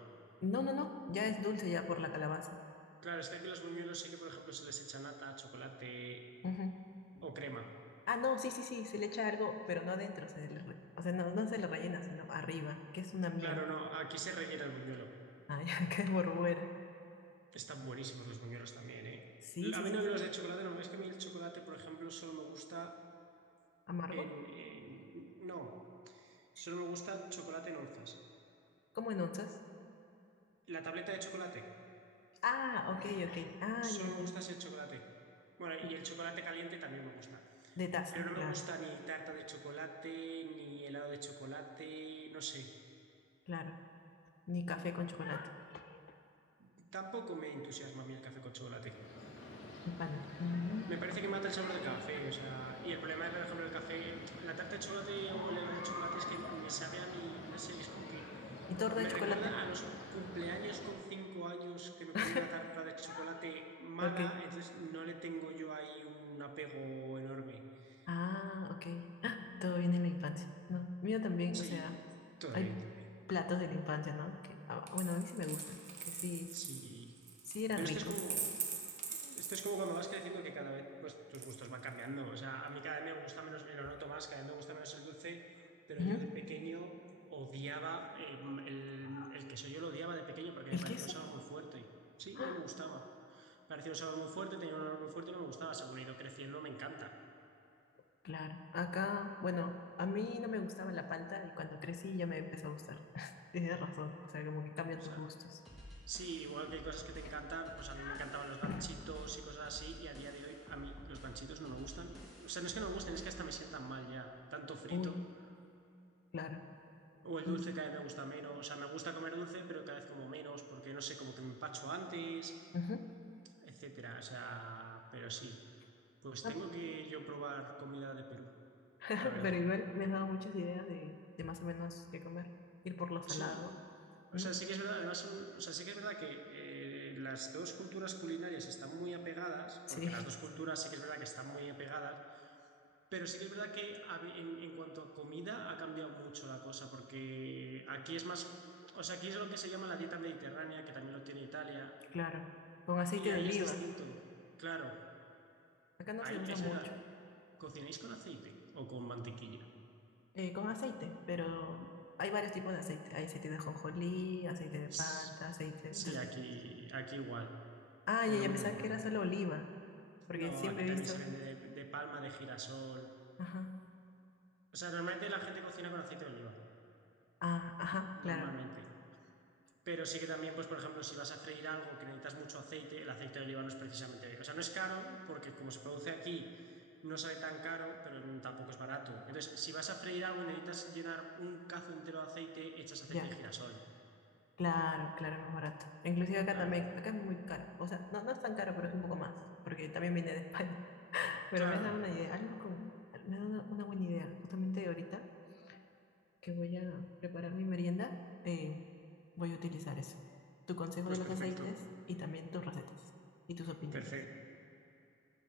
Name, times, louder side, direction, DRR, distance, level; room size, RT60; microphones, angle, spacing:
voice 1, 0.4-2.5 6.4-6.7 7.2-7.3 8.1-13.6 15.5-16.7 19.6-20.3 23.9-24.3 28.9-29.5 32.4-34.3 35.8-35.9 37.8-38.6 43.5-43.8 44.5-46.0 49.8-51.4 51.6-51.8 58.7-59.5 62.1-62.5 63.0-63.3 64.0-64.3 68.1-72.0 72.5-72.7 73.3-76.5 77.5-78.2 83.8-83.9 86.0-86.2 89.1-89.3 90.7-91.1 92.4-92.6 98.2-105.6 108.0-108.4 108.6-108.9 114.9-115.2 116.3-116.6 117.5-117.6 122.7-123.1 126.4-126.6 129.0-132.5 132.8-133.7 134.3-134.5 140.0-140.2 152.1-152.5 152.9-153.8 156.0-156.8 160.3-161.9 162.2-166.3 168.1-169.7 170.3-171.2 173.4-173.7 177.4-178.5 193.1-193.3 194.6-199.4 199.7-200.8 201.1-205.2 205.6-205.8 206.4-208.1 208.4-208.8 209.4-210.4 210.7-211.8 212.1-212.9 213.5-214.1, left 5 dB, 55° left, 9 dB, 0.3 m, -39 dB
voice 2, 3.0-6.2 7.2-7.7 13.4-15.1 17.5-19.2 19.6-23.0 24.1-25.7 26.1-28.2 30.7-31.6 33.8-35.0 35.6-37.8 38.1-42.7 44.8-44.9 46.6-48.9 50.9-58.6 59.0-59.8 60.1-68.1 71.5-72.0 72.4-72.8 76.5-77.1 77.8-78.6 79.0-85.4 85.9-86.9 87.3-91.9 92.2-97.1 105.0-105.2 106.1-115.2 117.2-122.5 123.6-125.6 126.2-128.5 129.2-129.5 133.3-133.7 134.3-142.6 143.1-151.9 153.2-154.2 154.6-155.0 156.2-156.9 157.6-159.6 164.9-165.3 165.9-167.5 168.3-168.9 170.3-173.1 174.7-176.6 178.1-178.9 179.9-186.8 187.0-193.8 196.5-196.8 201.6-201.9 211.1-211.7 213.6-214.3, right 4 dB, 85° right, 7 dB, 0.5 m, -44 dB
sound 1, 48.8-60.9, left 2 dB, 85° left, 0.8 m, -48 dB
Coin (dropping), 74.9-80.3 81.3-82.1, right 6 dB, 40° right, 0.6 m, -43 dB
sound 2, 105.7-113.5, equal, ahead, 1.0 m, -52 dB
6.8 x 3.9 x 6.3 m, 2.7 s
head